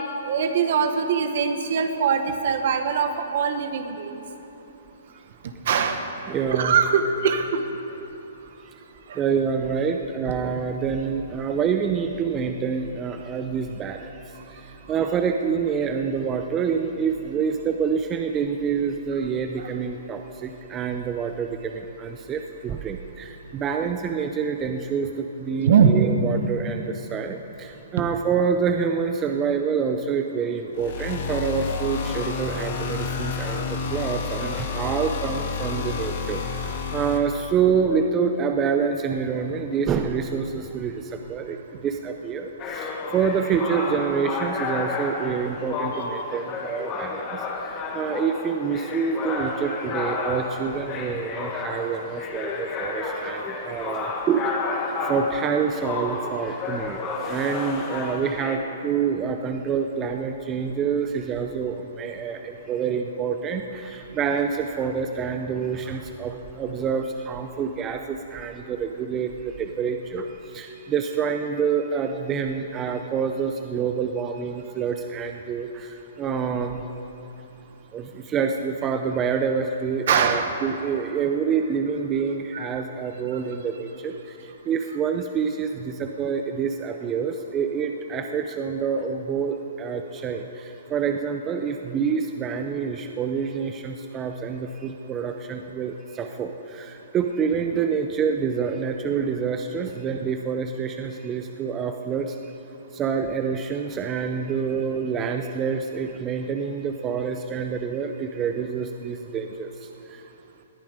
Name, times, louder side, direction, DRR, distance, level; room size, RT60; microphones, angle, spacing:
voice 1, 0.0-4.1 5.7-6.0 6.4-7.6 9.1-9.2 19.6-19.7 25.7-25.9 80.1-80.5 82.5-82.7, right 7 dB, 60° right, 7 dB, 1.3 m, -22 dB
voice 2, 6.3-6.8 9.1-76.8 77.9-102.6 102.9-110.2, right 6 dB, 20° right, 5 dB, 0.6 m, -27 dB
sound 1, 30.7-37.2, left 5 dB, 55° left, 1.7 m, -30 dB
sound 2, 42.6-58.6, left 3 dB, 30° left, 1.8 m, -31 dB
19.5 x 10.5 x 5.1 m, 3.0 s
hypercardioid pair, 135°, 0 cm